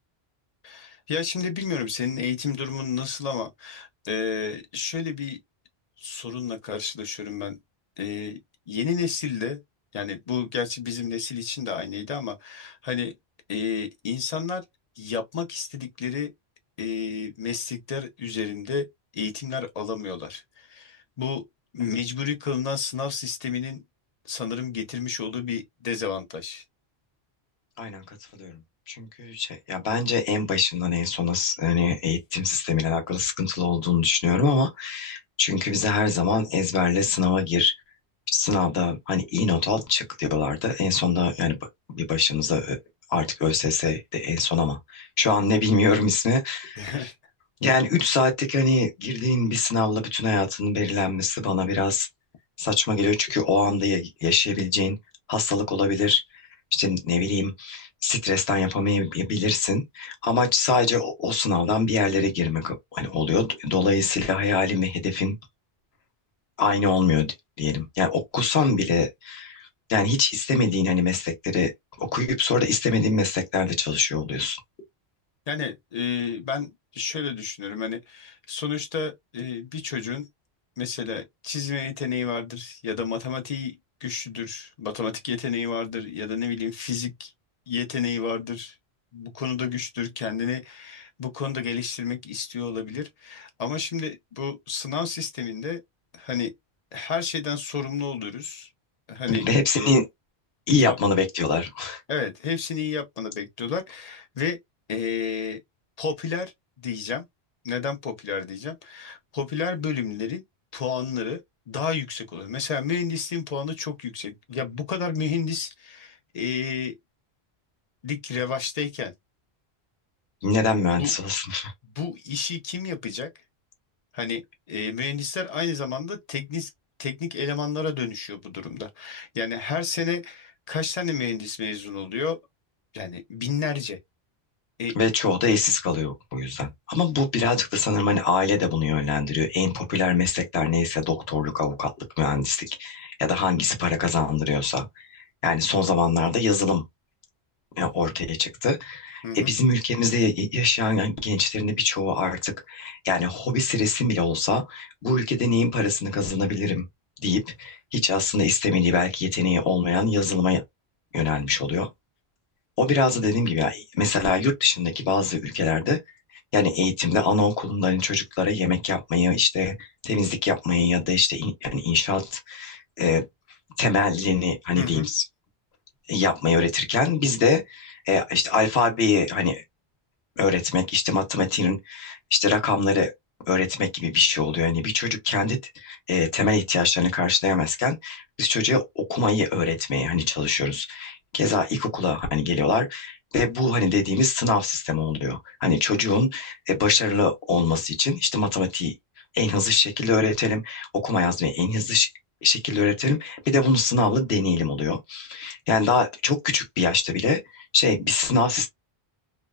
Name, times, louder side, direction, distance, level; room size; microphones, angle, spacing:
voice 1, 0.6-5.4 6.0-7.6 8.0-8.4 8.7-9.6 9.9-13.1 13.5-14.6 15.0-16.3 16.8-18.9 19.1-21.4 21.7-23.8 24.2-26.6 46.8-47.1 75.5-80.3 80.8-87.3 87.7-88.7 89.1-95.8 96.1-96.5 96.9-98.7 99.1-99.4 99.7-99.9 100.7-101.0 102.1-104.6 104.9-105.6 106.0-107.3 107.6-110.4 110.7-111.4 111.7-117.0 118.0-119.1 121.0-121.1 122.0-123.3 124.1-126.7 127.0-132.4 132.9-134.0 134.8-135.0 149.2-149.5 174.8-175.1, left 6 dB, 45° left, 0.6 m, -30 dB
voice 2, 28.9-37.7 38.3-41.6 41.9-42.8 43.1-47.1 47.6-52.1 52.6-55.0 55.3-56.2 56.7-65.3 66.6-69.6 69.9-71.7 72.0-74.6 99.3-100.0 100.7-102.0 120.4-121.7 135.0-144.8 145.4-146.8 147.8-156.8 157.2-160.6 161.1-161.9 162.8-166.0 166.5-173.2 173.8-175.2 176.1-179.6 180.4-183.1 183.5-198.9 199.3-202.1 202.4-208.7, left 4 dB, 80° left, 1.0 m, -23 dB
2.9 x 2.0 x 2.3 m
omnidirectional pair, 1.1 m